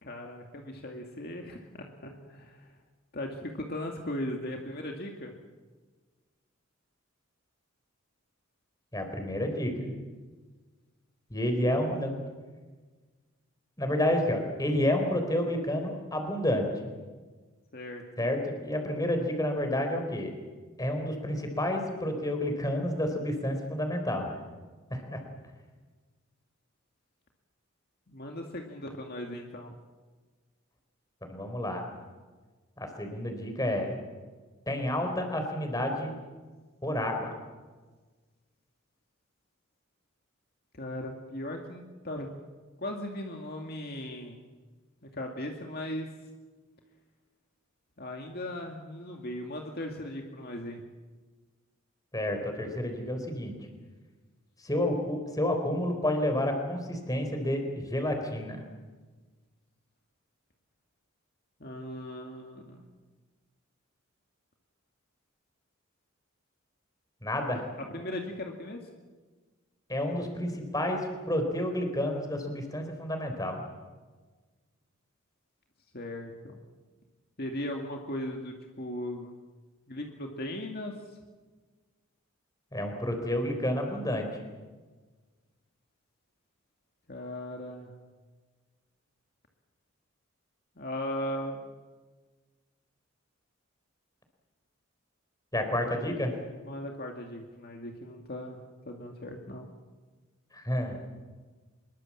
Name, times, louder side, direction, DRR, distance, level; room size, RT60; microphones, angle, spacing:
voice 1, 0.0-2.7 3.1-5.3 17.7-18.0 28.1-29.8 40.7-42.3 42.8-44.4 45.1-46.1 48.0-50.8 61.6-62.8 67.8-68.8 75.9-76.6 77.4-79.3 79.9-81.2 87.1-87.9 90.8-91.7 96.6-99.7, left 1 dB, 45° left, 2 dB, 2.2 m, -38 dB
voice 2, 8.9-9.9 11.3-12.1 13.8-16.7 18.2-20.3 20.8-24.4 24.9-25.2 31.2-31.9 32.8-34.0 34.7-36.2 36.8-37.3 52.1-53.6 54.6-58.6 67.2-67.6 69.9-71.0 71.3-73.6 82.7-84.3 95.5-96.3 100.5-101.0, left 1 dB, 15° left, 5 dB, 4.1 m, -30 dB
25.5 x 22.0 x 7.5 m, 1.3 s
head